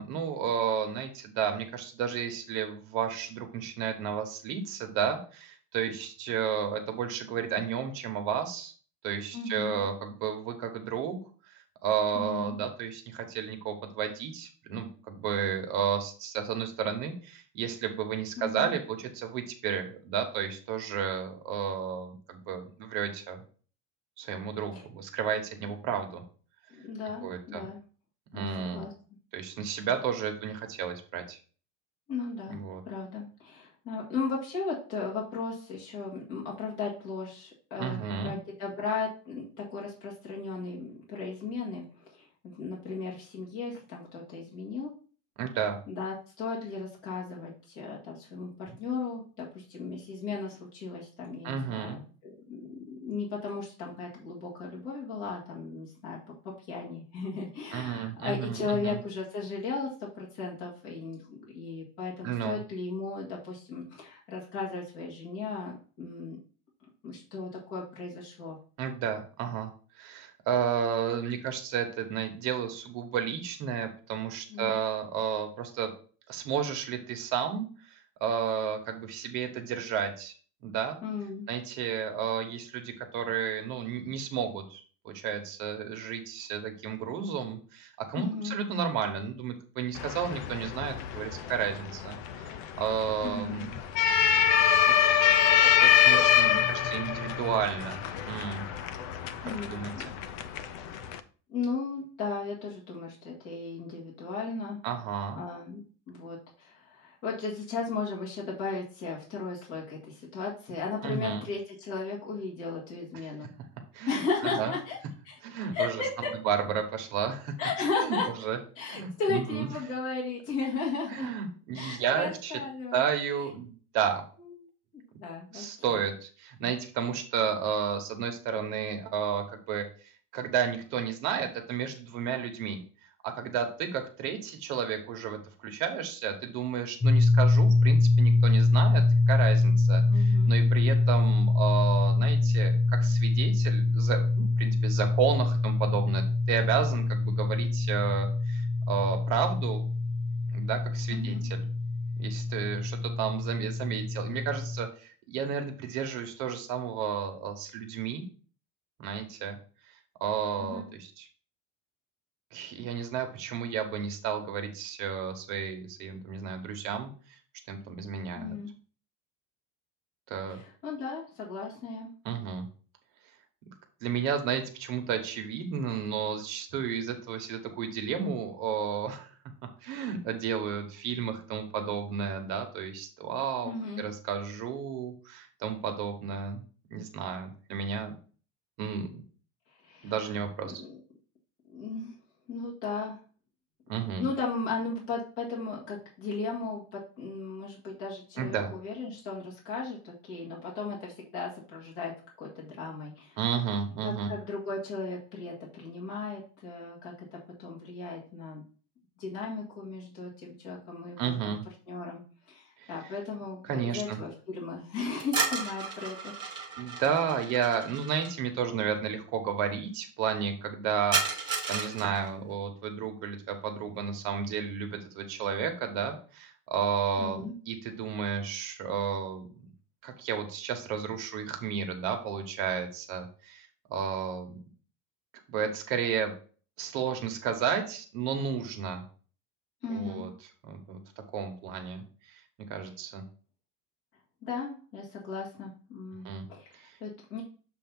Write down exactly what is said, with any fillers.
Ну, э, знаете, да, мне кажется, даже если ваш друг начинает на вас злиться, да, то есть, э, это больше говорит о нем, чем о вас. То есть, Мгм. э, как бы вы как друг, э, Мгм. да, то есть не хотели никого подводить. Ну, как бы, э, с с одной стороны, если бы вы не сказали, Мгм. получается, вы теперь, да, то есть тоже, э, как бы врете своему другу, вы скрываете от него правду Да, какую-то. да, я М, согласна. то есть на себя тоже этого не хотелось брать. Ну да, Вот. правда. А, ну, вообще вот, э, вопрос еще, м, оправдать ложь, э, Мгм. ради добра, м, такой распространенный, м, про измены. Вот, например, в семье, если там кто-то изменил, Да. да, стоит ли рассказывать, э, там своему партнеру, допустим, если измена случилась, там, я не Мгм. знаю, э, м, не потому, что там какая-то глубокая любовь была, а там, не знаю, по по пьяни. Мгм. А, и Мгм. Мгм. человек уже сожалел сто процентов, и н и поэтому Ну. стоит ли ему, допустим, рассказывать своей жене, м, что такое произошло? Да. Ага. А, мне кажется, это на дело сугубо личное, потому что, М, а, просто сможешь ли ты сам, а, как бы в себе это держать, да? м, Знаете, а, есть люди, которые, ну, н не смогут, получается, жить с таким грузом, а кому-то мгм, абсолютно нормально. Ну, думает, как бы не сказал, никто не знает, как говорится, какая разница. мгм. Ам, тут очень-очень, мне кажется, индивидуально. М, как вы М. думаете? Ну да, я тоже думаю, что это и индивидуально. Ага. Ам, вот. Вот и сейчас можем еще добавить, э, второй слой к этой ситуации. А, например, Мгм. третий человек увидел эту измену. Ага. Уже Санта-Барбара пошла. Уже. Стоит ли Мгм. поговорить? Я Рассказывать. считаю, да, Да, окей. стоит. Знаете, потому что, а, с одной стороны, а, как бы, когда никто не знает, это между двумя людьми. А когда ты как третий человек уже в это включаешься, ты думаешь: "Ну, не скажу, в принципе, никто не знает, какая разница?" Мгм. Но и при этом, а, знаете, как свидетель за ну, в принципе, в законах и тому подобное, ты обязан как бы говорить, э, а, правду, да, как Мгм. свидетель, если ты что-то там заме заметил. И мне кажется, я, наверное, придерживаюсь то же самого, а, с людьми, знаете. А, Мгм. то есть я не знаю, почему я бы не стал говорить, э, своей своим, там, не знаю, друзьям, что им там изменяют. Мгм. Это Ну да, согласна я. мгм. Для меня, знаете, почему-то очевидно, но зачастую из этого всегда такую дилемму, а, делают в фильмах и тому подобное, да, то есть: "Вау, как Мгм. я расскажу", тому подобное. Не знаю, для меня, м, даже не вопрос. М, м, ну да. Мгм. Ну, там оно п пот поэтому как дилемму, пот м, может быть, даже человек Да. уверен, что он расскажет, окей, но потом это всегда сопровождается какой-то драмой. Мгм, Как мгм. как другой человек при это принимает, э, как это потом влияет на динамику между этим человеком и его как Мгм. партнером. Да, поэтому для из-за Конечно. этого фильмы снимают про это. Да, я ну, знаете, мне тоже, наверное, легко говорить в плане, когда, там, не знаю, о, твой друг или твоя подруга на самом деле любят этого человека, да, а, Мгм. и ты думаешь, а, как я вот сейчас разрушу их мир, да, получается. А, как бы это скорее сложно сказать, но нужно. Мгм. Вот, вот вот в таком плане, мне кажется. Да, я согласна. М, Мгм. поэт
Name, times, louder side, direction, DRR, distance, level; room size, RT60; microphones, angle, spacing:
voice 1, 0.0-8.7 9.0-11.2 11.8-23.4 24.2-26.2 27.2-27.7 28.3-28.9 29.3-31.4 32.5-32.8 37.8-38.3 45.4-45.8 51.4-52.0 57.7-59.0 62.2-62.6 68.8-69.7 70.0-75.9 76.3-80.3 80.6-81.0 81.5-93.7 94.8-95.4 95.8-98.6 99.7-99.9 104.8-105.4 111.0-111.4 113.9-114.7 115.4-117.5 118.0-118.6 118.9-119.7 121.1-122.6 122.9-124.2 125.5-129.8 130.3-132.8 133.2-149.8 150.5-151.6 152.2-158.2 159.0-159.6 160.2-161.3 162.5-167.1 167.7-168.6 170.3-170.6 172.2-172.7 174.0-179.3 179.8-186.6 186.9-188.1 188.8-189.1 190.0-190.8 193.9-194.3 198.4-198.7 203.4-204.3 211.2-211.6 212.8-212.9 213.7-214.2 216.8-229.5 230.0-234.6 235.5-236.3 236.8-239.0 239.9-240.3 240.6-241.0 241.3-242.4 242.7-243.2 246.2-246.4 246.7-246.9, right 8 dB, 70° right, 6 dB, 1.3 m, -32 dB
voice 2, 9.3-9.8 12.1-12.6 18.4-18.7 24.7-24.8 26.7-27.8 28.3-28.5 28.7-28.9 32.1-44.9 45.9-56.2 56.7-66.4 67.0-68.6 74.5-74.7 81.0-81.4 88.1-88.6 93.2-93.7 99.4-100.0 101.5-104.8 105.4-105.8 106.1-113.5 114.1-115.0 115.2-115.4 115.7-116.3 117.6-118.3 118.7-121.3 121.7-123.0 124.4-124.5 124.9-126.0 140.1-140.5 151.1-151.4 160.6-160.9 168.3-168.7 170.5-172.1 183.6-184.0 189.8-190.1 190.6-191.0 191.7-192.1 192.5-193.2 194.2-202.1 202.4-203.4 204.0-208.6 209.2-211.4 211.9-212.2 212.5-216.5 216.9-217.0 227.2-227.5 239.8-240.3 244.4-247.4, left 4 dB, 45° left, -5 dB, 1.8 m, -36 dB
sound 1, 90.0-101.2, left 10 dB, 80° left, 0.7 m, -25 dB
sound 2, 137.0-154.8, left 3 dB, 10° left, 0.6 m, -25 dB
sound 3, 215.2-218.3 221.1-222.3, right 4 dB, 15° right, 1.3 m, -33 dB
7.1 x 2.8 x 5.4 m, 0.39 s
cardioid pair, 175°, 33 cm